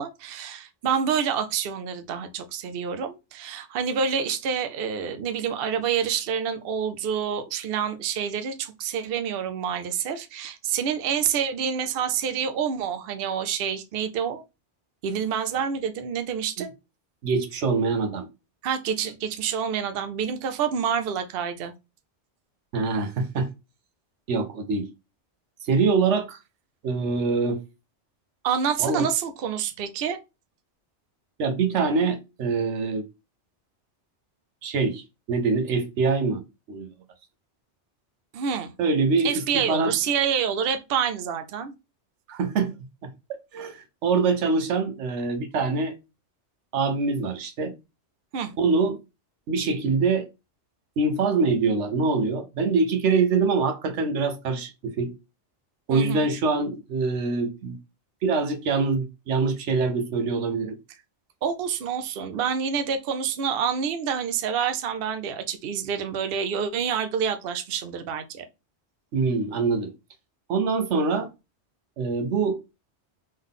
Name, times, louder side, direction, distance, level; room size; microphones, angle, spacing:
voice 1, 0.0-14.4 15.0-16.7 18.6-21.7 28.4-30.2 38.3-38.7 39.2-41.7 48.3-48.5 55.9-56.3 61.4-68.4, right 7 dB, 60° right, 0.8 m, -27 dB
voice 2, 17.2-18.3 22.7-23.5 24.3-24.9 25.6-26.4 26.8-27.6 28.8-29.1 31.4-33.1 34.6-36.4 36.7-36.9 38.8-39.9 42.3-42.7 43.0-45.9 46.7-47.7 48.6-49.0 49.5-50.3 51.0-55.1 55.9-57.8 58.2-60.8 69.1-69.9 70.5-71.3 72.0-72.6, right 4 dB, 90° right, 1.1 m, -24 dB
3.7 x 3.2 x 3.5 m
omnidirectional pair, 1.2 m